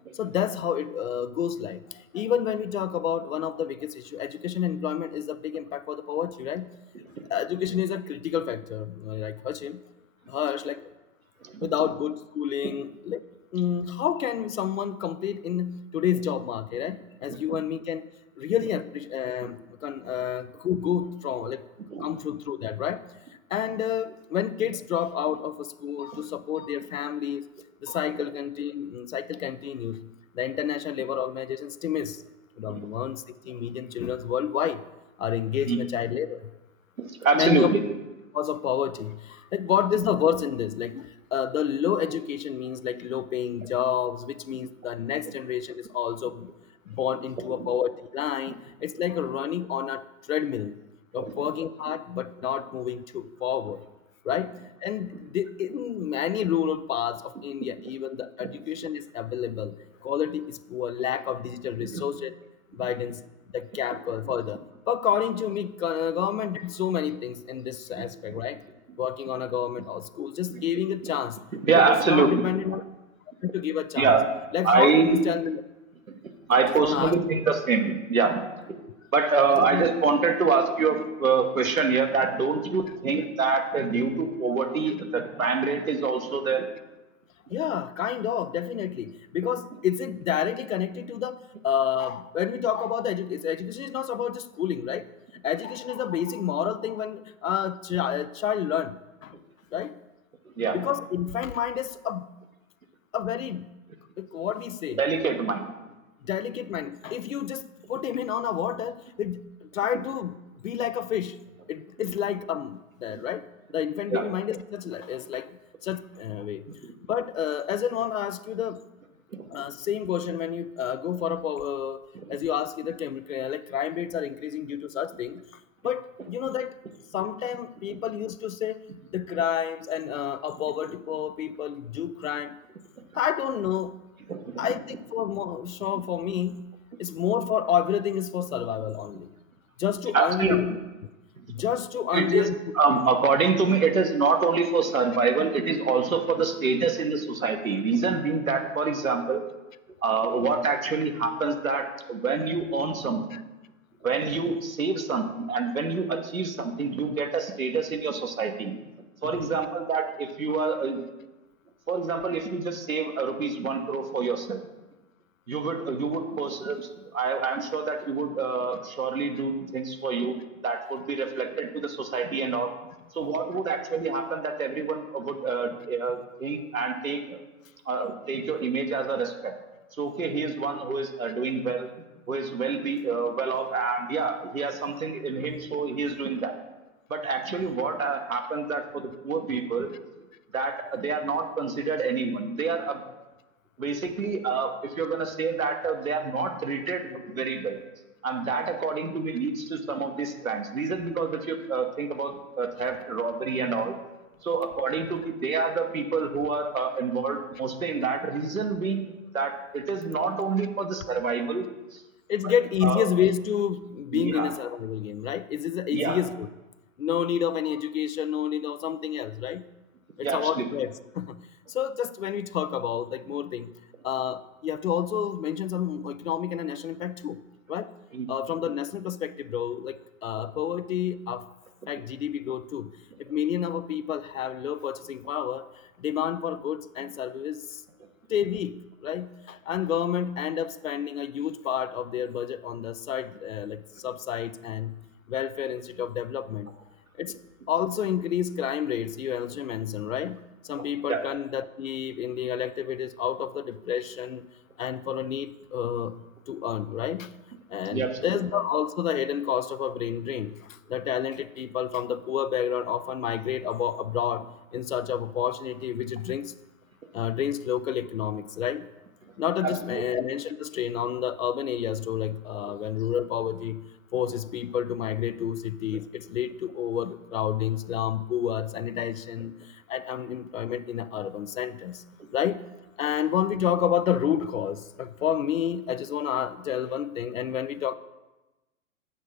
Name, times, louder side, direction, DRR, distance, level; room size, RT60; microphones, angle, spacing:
voice 1, 0.1-6.7 7.3-9.8 10.3-10.8 11.6-13.2 13.5-18.0 18.4-21.6 22.0-23.0 23.5-27.5 27.8-30.0 30.3-32.2 32.6-34.8 35.2-36.5 37.3-37.7 38.3-46.5 46.9-50.8 51.1-53.8 54.2-59.8 60.0-62.3 62.7-63.2 63.5-64.6 64.9-68.6 69.0-71.4 71.7-72.8 73.4-74.1 74.5-75.6 76.8-77.1 79.5-79.9 87.5-95.1 95.3-99.4 99.7-99.9 100.7-102.3 103.1-103.7 104.2-105.0 106.2-111.4 111.7-113.5 113.7-116.6 117.1-118.8 119.5-122.0 122.3-126.8 127.1-128.8 129.1-132.6 133.1-133.9 134.6-136.7 137.0-139.3 139.8-140.8 141.5-142.5 153.3-153.4 159.2-159.6 197.1-197.4 212.3-216.5 217.0-219.7 220.2-221.4 221.7-223.8 224.0-227.4 227.7-227.9 228.3-231.5 231.9-232.9 233.2-235.7 236.0-237.8 238.3-244.9 245.3-246.7 247.2-247.4 247.7-250.4 250.6-254.5 254.8-256.2 256.5-257.4 257.7-266.5 267.1-268.9 269.4-273.8 274.1-282.0 282.3-282.6 283.0-287.9, left 9 dB, 75° left, 15 dB, 0.5 m, -29 dB
voice 2, 37.0-37.8 51.2-51.3 58.4-58.5 61.8-62.0 62.8-62.9 67.9-68.4 70.5-70.6 71.6-72.4 74.0-74.3 74.6-75.2 76.5-78.4 78.7-78.8 79.1-86.6 100.6-100.8 104.9-105.6 113.1-113.2 114.1-114.3 119.3-119.5 122.1-122.4 134.3-134.7 140.1-140.6 142.1-142.5 142.7-149.4 150.0-153.4 154.0-158.8 159.2-161.0 161.9-164.6 165.5-170.4 170.6-172.7 173.1-177.4 177.9-179.5 180.0-181.9 182.3-186.5 187.1-189.9 190.5-193.0 193.8-197.8 198.2-204.0 204.4-209.0 209.3-211.6 211.9-212.0 212.4-212.5 212.8-213.1 214.1-214.5 215.9-216.2 220.2-220.7 228.1-228.3 250.7-251.2 257.9-258.2 269.6-270.0, right 4 dB, 85° right, 5 dB, 1.1 m, -26 dB
8.2 x 3.6 x 6.4 m, 1.1 s
figure-of-eight pair, 115°, 40 cm